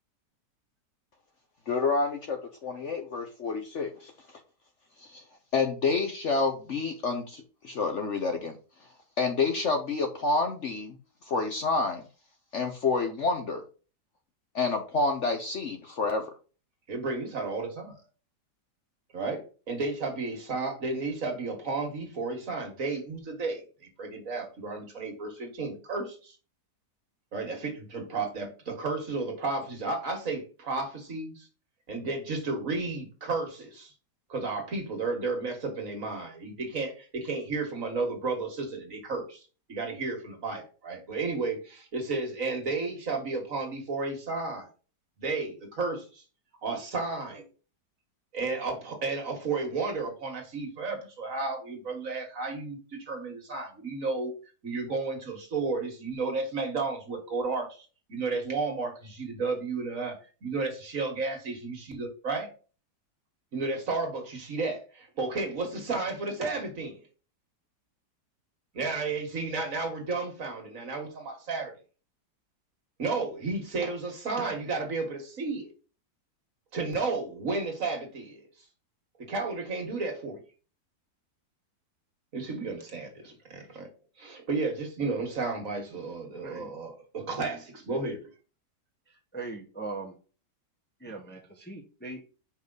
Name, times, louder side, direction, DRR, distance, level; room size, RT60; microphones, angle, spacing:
voice 1, 1.7-4.1 5.0-5.2 5.5-8.6 9.2-10.9 11.3-12.0 12.5-13.6 14.5-16.2, left 4 dB, 50° left, 5 dB, 1.0 m, -28 dB
voice 2, 16.9-18.0 19.1-26.4 27.3-31.5 31.9-33.9 34.3-39.4 39.7-44.7 45.2-46.2 46.6-47.5 48.3-54.3 54.6-62.5 63.5-67.0 68.7-71.7 73.0-75.7 76.7-78.4 79.3-80.4 82.3-83.9 84.2-88.2, right 3 dB, 50° right, 4 dB, 1.9 m, -33 dB
voice 3, 86.4-86.7 89.3-90.1 91.0-92.3, right 3 dB, 10° left, 0 dB, 0.9 m, -40 dB
5.3 x 5.3 x 3.9 m, 0.35 s
omnidirectional pair, 1.8 m